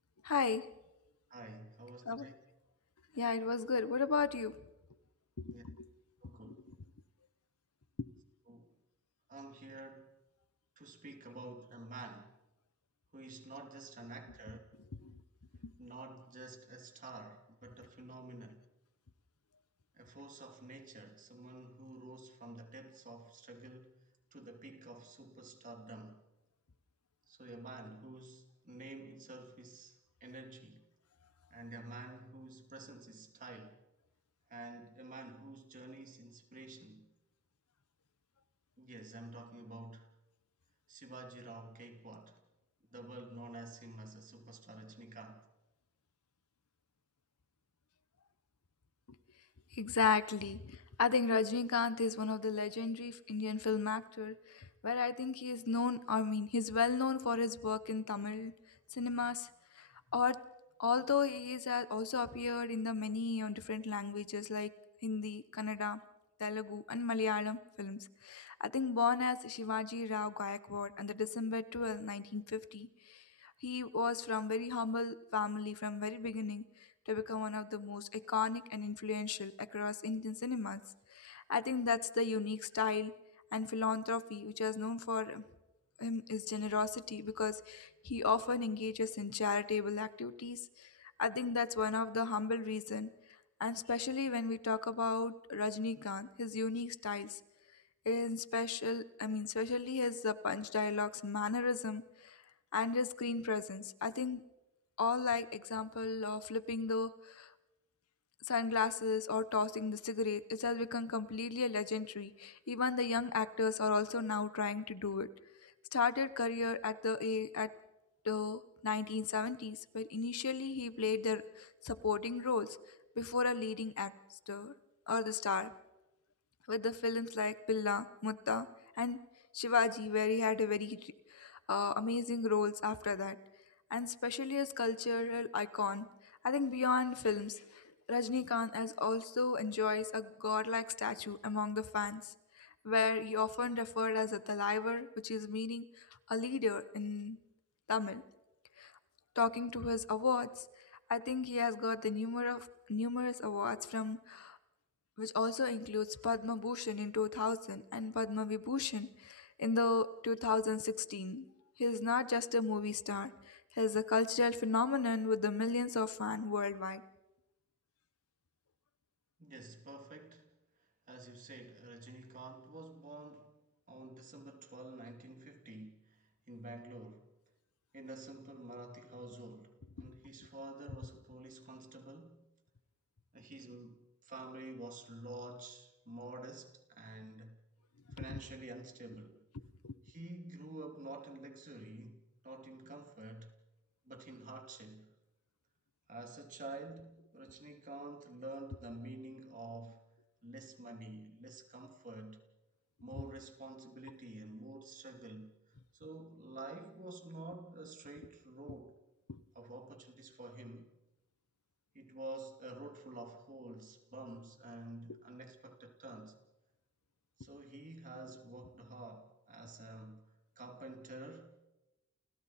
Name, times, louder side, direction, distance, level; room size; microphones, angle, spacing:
voice 1, 0.2-0.6 2.1-2.3 3.1-4.6 5.4-5.9 6.4-6.6 8.0-8.1 15.0-15.2 15.6-15.7 49.7-58.5 58.9-59.5 59.8-60.4 60.8-64.7 65.0-66.0 66.4-76.6 77.1-80.8 81.1-83.1 83.5-85.4 86.0-90.9 91.2-93.1 93.6-97.4 98.1-102.4 102.7-104.4 105.0-107.5 108.5-115.3 115.6-117.7 118.2-122.8 123.2-124.1 124.5-124.7 125.1-125.7 126.7-128.7 129.0-129.2 129.5-133.4 133.9-136.1 136.4-137.8 138.1-142.3 142.6-147.4 147.9-148.2 148.8-148.9 149.4-150.6 151.1-154.6 155.2-161.5 161.8-167.0 180.0-180.1 188.3-188.4 189.8-189.9 209.3-209.4, left 4 dB, 90° left, 1.0 m, -34 dB
voice 2, 1.3-2.3 5.5-5.6 6.2-6.5 8.5-8.7 9.3-10.1 10.8-12.3 13.1-14.6 15.8-18.6 19.9-24.0 24.3-26.2 27.3-30.8 31.5-33.8 34.5-37.1 38.8-40.1 40.9-42.4 42.9-45.5 169.4-170.5 171.1-173.6 173.9-177.3 177.9-182.4 183.3-187.6 188.1-189.4 190.0-193.5 194.0-195.1 196.1-200.0 200.4-202.4 203.0-205.5 205.9-209.0 209.5-210.9 211.9-216.4 217.4-220.3 220.6-221.5, right 2 dB, 35° right, 2.7 m, -50 dB
29.5 x 29.5 x 4.3 m
head